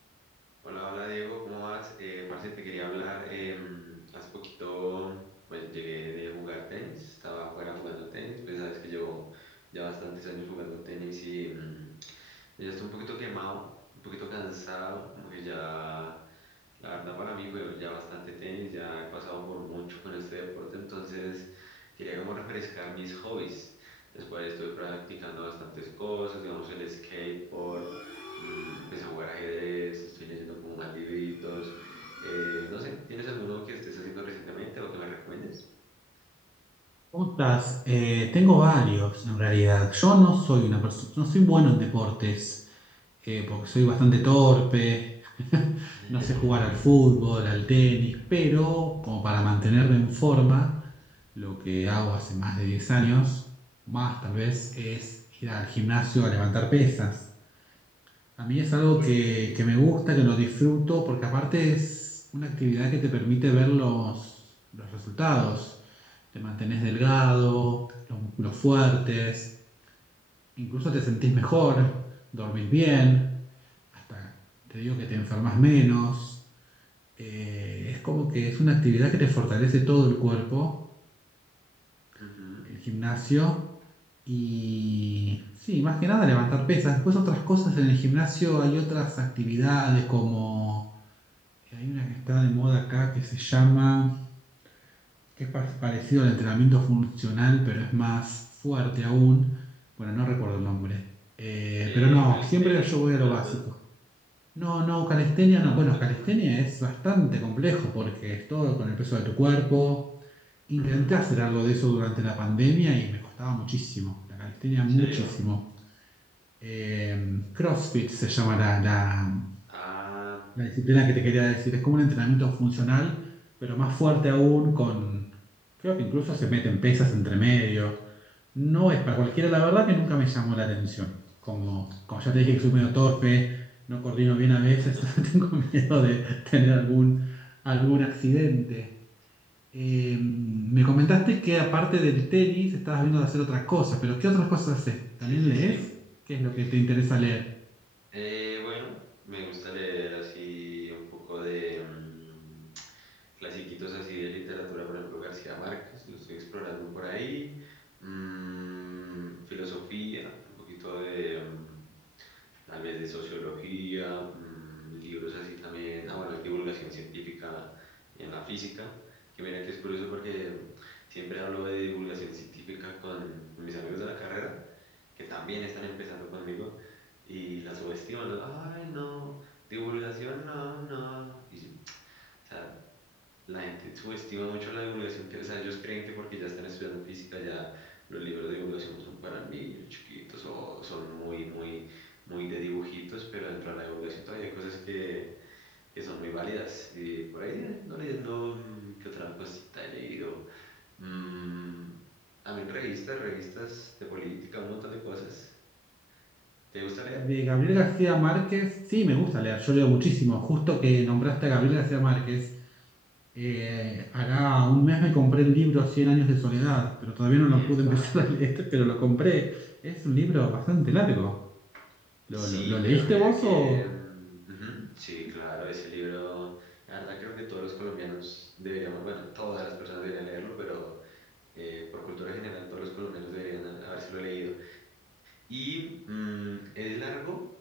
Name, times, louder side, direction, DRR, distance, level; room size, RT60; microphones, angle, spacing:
voice 1, 0.6-4.3 4.6-13.6 13.9-35.6 45.9-46.4 59.0-59.6 82.2-82.8 101.8-103.6 105.5-106.3 110.8-111.1 114.9-115.3 119.7-120.5 134.4-135.2 145.2-145.8 146.5-146.9 148.1-182.7 183.5-201.9 202.4-205.5 206.1-206.2 206.7-207.2 217.5-218.2 221.7-221.8 222.3-231.3 231.5-234.8 235.2-237.4, right 1 dB, 60° right, -2 dB, 1.5 m, -39 dB
sound 1, 27.5-29.1 31.0-33.0, left 2 dB, 25° left, 2.1 m, -43 dB
voice 2, 37.1-42.8 43.2-45.1 45.4-50.8 51.4-53.4 53.9-57.2 58.4-64.4 64.7-67.8 68.1-69.4 70.6-71.9 72.3-73.3 73.9-74.3 74.7-76.3 77.2-80.8 82.7-83.6 84.3-90.8 91.7-94.1 95.4-99.5 100.0-101.0 101.4-103.5 104.6-110.0 110.7-115.6 116.6-119.5 120.6-123.2 123.6-125.2 125.8-127.9 128.6-131.1 131.4-138.9 139.7-145.9 146.3-147.4 207.2-212.4 213.4-221.4 222.3-223.8, right 1 dB, 10° right, -1 dB, 0.4 m, -24 dB
sound 2, 46.1-52.3, equal, 45° left, 1.0 m, -42 dB
6.5 x 4.0 x 3.6 m, 0.81 s
head